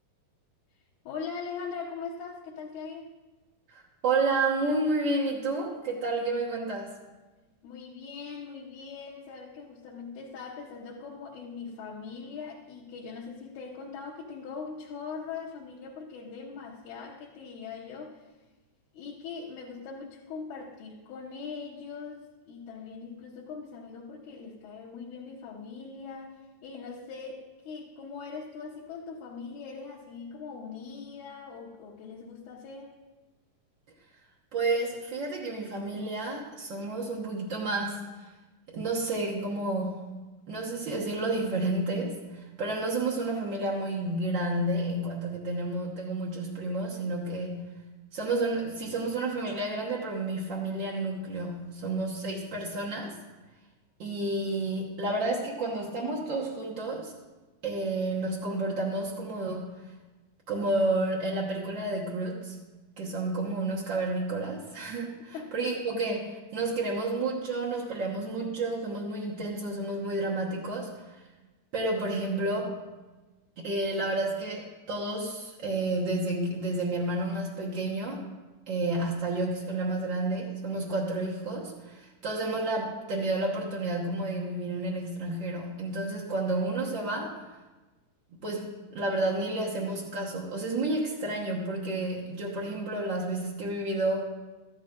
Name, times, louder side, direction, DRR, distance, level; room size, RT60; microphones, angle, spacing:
voice 1, 1.0-3.2 7.6-18.4 18.9-33.0 65.3-65.5, left 5 dB, 70° left, -3 dB, 2.2 m, -41 dB
voice 2, 3.7-6.9 34.5-38.3 38.7-40.0 40.5-47.6 48.1-53.2 54.0-57.1 57.6-59.7 60.5-62.6 63.0-71.2 71.7-72.7 73.6-78.2 78.7-87.4 88.3-94.2, right 2 dB, 60° right, -3 dB, 1.2 m, -30 dB
14.0 x 11.5 x 3.7 m, 1.2 s
omnidirectional pair, 3.8 m